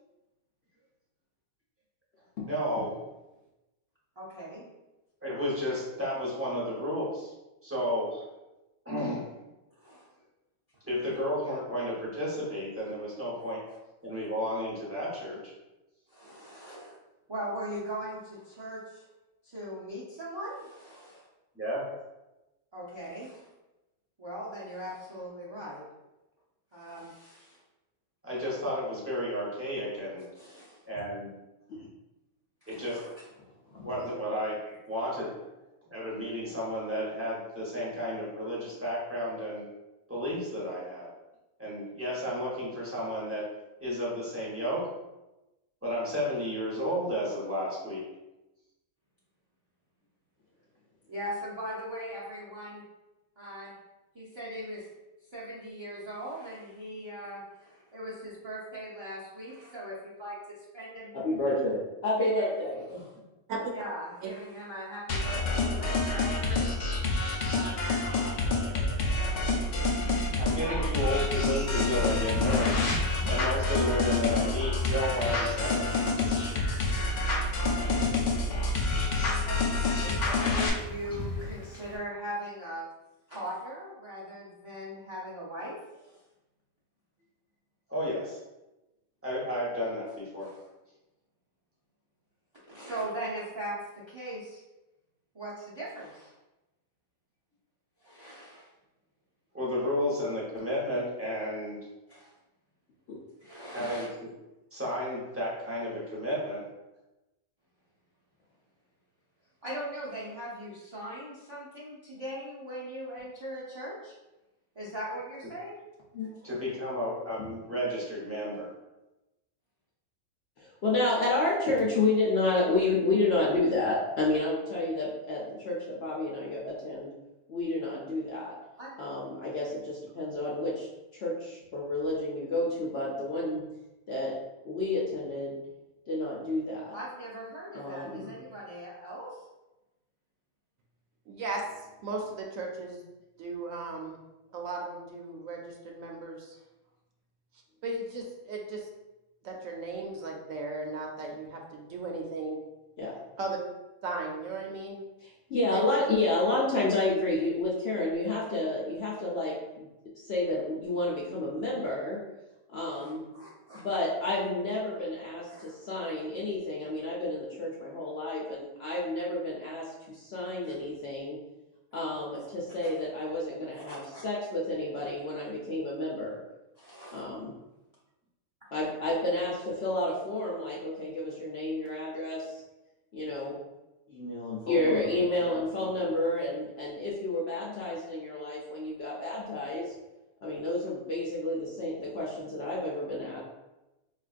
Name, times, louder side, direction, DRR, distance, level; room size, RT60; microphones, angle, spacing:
voice 1, 2.4-3.0 5.2-7.3 7.6-8.1 8.8-9.3 10.8-13.6 14.0-15.5 21.5-21.8 28.2-30.2 30.8-31.3 32.7-33.0 33.8-35.3 35.9-39.7 40.1-41.1 41.6-43.5 43.8-44.9 45.8-48.0 62.9-63.2 70.4-72.8 73.2-75.9 87.9-88.4 89.2-90.5 99.5-101.8 103.7-104.3 104.7-106.6 116.4-118.7, equal, 10° right, -6 dB, 0.8 m, -32 dB
voice 2, 4.2-4.7 9.8-10.1 16.1-16.9 17.3-19.0 19.4-21.3 22.7-23.5 24.2-25.9 26.7-27.6 30.3-30.8 32.6-33.1 34.6-34.7 51.1-52.8 53.4-53.7 54.1-54.9 55.3-61.1 62.0-62.5 62.9-63.1 63.7-66.7 67.5-67.8 70.6-70.9 79.4-82.9 83.3-86.2 90.4-90.7 92.7-94.6 95.3-96.3 98.0-98.7 102.1-102.3 103.4-104.1 109.6-114.1 114.7-115.8 128.8-129.0 136.9-139.4 162.9-163.8 165.5-165.8 170.4-170.8 171.9-172.0 172.8-172.9 173.7-174.2 176.8-177.2, equal, 35° right, -9 dB, 0.4 m, -40 dB
voice 3, 61.1-62.8 103.1-103.2 116.1-116.3 120.6-127.1 127.5-128.5 129.0-130.9 131.1-133.6 134.1-134.4 134.6-135.6 136.1-137.0 137.7-138.3 153.0-153.1 155.2-159.9 160.2-162.2 162.7-163.2 163.7-171.4 171.9-176.4 177.1-177.5 178.7-182.6 183.1-183.5 184.1-189.9 190.4-193.4, left 2 dB, 60° left, -4 dB, 0.7 m, -30 dB
sound 1, 65.1-80.7, left 3 dB, 80° left, 0.4 m, -28 dB
Wind / Ocean / Boat Water vehicle, 71.6-82.0, equal, 30° left, 0.9 m, -41 dB
voice 4, 141.3-141.6 142.0-143.0 143.4-144.2 144.5-146.6 147.8-148.9 149.4-152.6 153.4-153.6 154.0-155.0 155.7-156.0, right 3 dB, 70° right, 0 dB, 1.0 m, -36 dB
4.5 x 2.4 x 2.4 m, 0.99 s
omnidirectional pair, 1.5 m